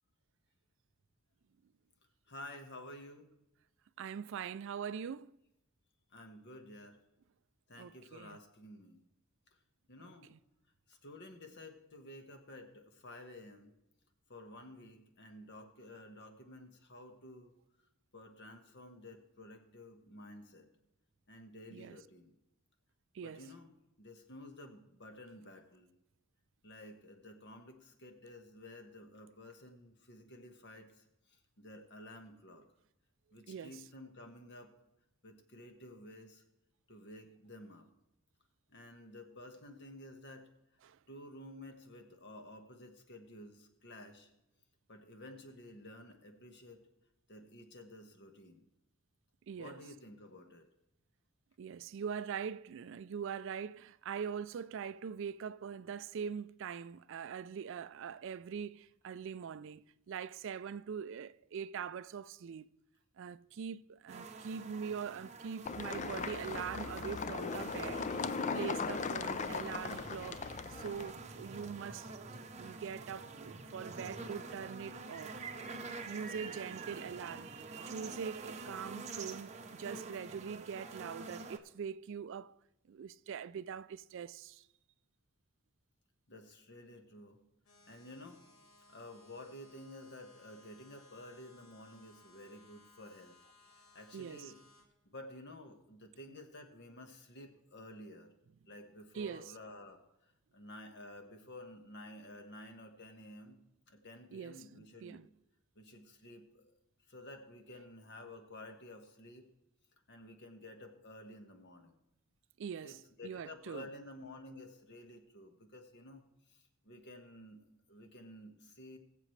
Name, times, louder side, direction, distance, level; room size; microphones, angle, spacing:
voice 1, 2.3-3.3 6.1-7.0 7.7-9.0 9.9-10.3 10.9-13.7 14.3-17.5 18.1-20.7 21.3-22.3 23.2-23.7 24.0-25.9 26.6-32.6 33.3-34.7 35.2-36.4 36.9-37.9 38.7-40.5 41.1-44.3 44.9-46.8 47.3-48.6 49.6-50.7 86.3-87.4 87.9-88.4 88.9-93.4 93.9-94.6 95.0-98.3 98.7-103.6 103.9-105.2 105.7-106.8 107.1-109.5 110.1-112.0 112.8-119.0, left 1 dB, 55° left, 1.5 m, -52 dB
voice 2, 4.0-5.3 7.8-8.4 10.0-10.4 21.7-22.0 23.1-23.4 33.5-33.8 40.8-41.0 49.5-49.8 51.6-62.7 63.2-72.1 72.5-75.4 76.1-82.6 82.9-84.7 94.1-94.5 99.2-99.4 104.3-105.3 112.6-113.9, right 7 dB, 60° right, 0.4 m, -43 dB
sound 1, 64.1-81.6, right 3 dB, 30° right, 0.8 m, -47 dB
sound 2, 65.7-71.1, left 5 dB, 35° left, 0.4 m, -38 dB
sound 3, 87.6-94.8, left 2 dB, 90° left, 2.2 m, -63 dB
21.5 x 7.6 x 3.2 m
head